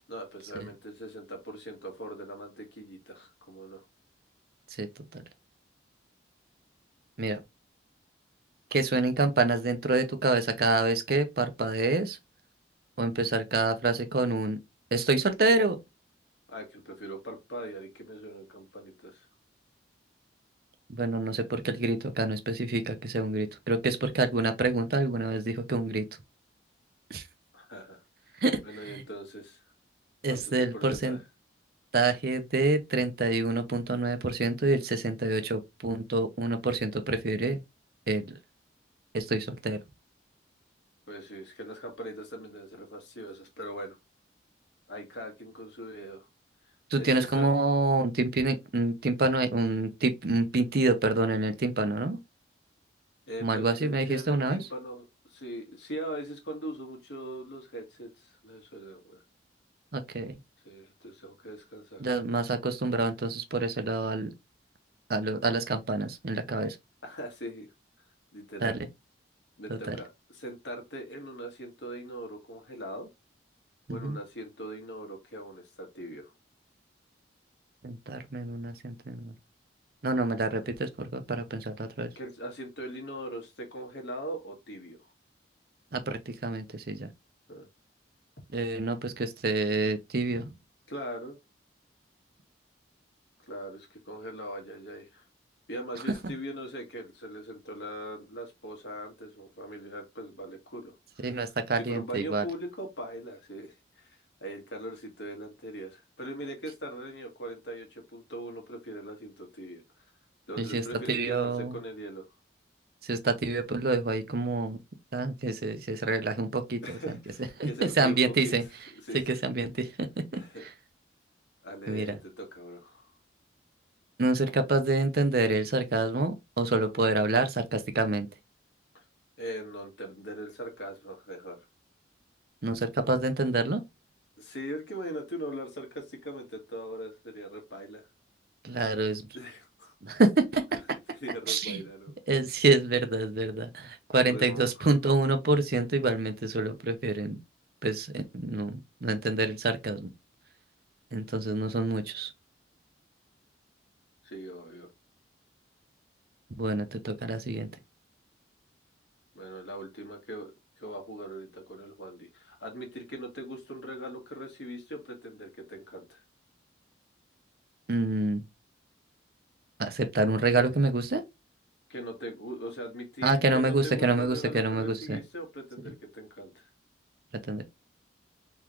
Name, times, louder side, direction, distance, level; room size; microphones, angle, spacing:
voice 1, 0.0-3.8 16.5-19.3 27.5-28.0 28.3-28.4 28.6-29.6 30.2-31.2 41.1-44.0 44.9-46.3 47.0-47.5 53.3-59.2 60.6-62.1 67.0-67.7 68.3-68.8 69.6-73.1 73.9-76.3 82.2-85.0 87.5-87.7 90.9-91.3 93.5-95.2 95.7-109.8 110.5-112.3 116.8-118.5 119.0-119.4 120.3-120.6 121.6-123.1 128.9-129.0 129.4-131.6 134.4-138.1 139.3-139.9 141.1-142.2 144.3-144.9 154.2-154.9 159.3-160.5 160.8-166.2 171.9-176.7, right 1 dB, 85° left, 1.8 m, -41 dB
voice 2, 4.8-5.2 7.2-7.4 8.7-12.2 13.0-14.6 14.9-15.8 20.9-26.0 27.1-27.2 28.4-28.6 28.9-29.0 30.2-31.2 31.9-37.6 38.1-38.3 39.1-39.8 46.9-52.2 53.4-54.6 59.9-60.3 62.0-64.3 65.1-66.8 68.6-68.8 69.7-70.0 73.9-74.2 77.8-79.3 80.0-82.1 85.9-87.1 88.5-90.5 96.2-96.3 101.2-102.4 110.6-111.8 113.0-114.8 115.1-117.0 117.6-118.6 119.1-120.4 121.9-122.2 124.2-128.3 132.6-133.8 138.6-139.2 140.0-140.8 141.5-141.8 142.3-147.4 147.8-150.1 151.1-152.3 156.6-157.7 167.9-168.4 169.8-171.2 173.2-175.2 177.5-177.6, right 3 dB, 55° right, 0.7 m, -27 dB
4.0 x 3.5 x 3.1 m
head